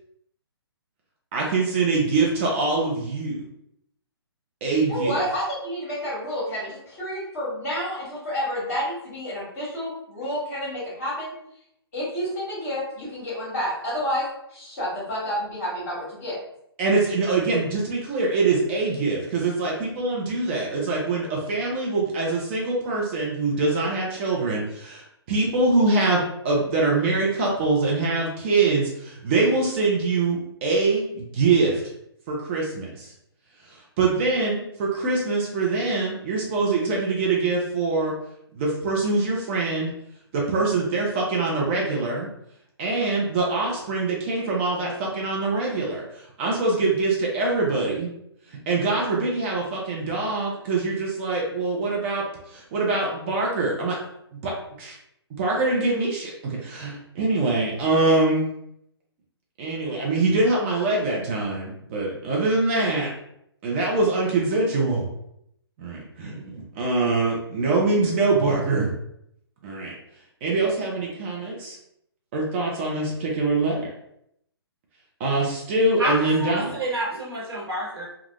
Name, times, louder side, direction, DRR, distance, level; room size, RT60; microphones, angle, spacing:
voice 1, 1.3-3.5 4.6-5.2 16.8-31.8 32.3-33.1 34.0-38.1 38.5-39.9 40.3-42.3 42.8-48.1 48.7-54.0 54.4-54.9 55.4-58.5 59.6-63.1 63.6-65.1 65.8-68.9 69.6-69.9 70.4-71.8 72.3-73.9 75.2-76.7, right 3 dB, 30° right, -2 dB, 0.6 m, -24 dB
voice 2, 4.9-11.3 11.9-14.2 14.5-16.4, equal, 40° left, -8 dB, 1.4 m, -29 dB
voice 3, 76.0-78.1, right 1 dB, 70° right, -6 dB, 1.3 m, -28 dB
3.3 x 2.3 x 2.3 m, 0.75 s
figure-of-eight pair, 130°, 14 cm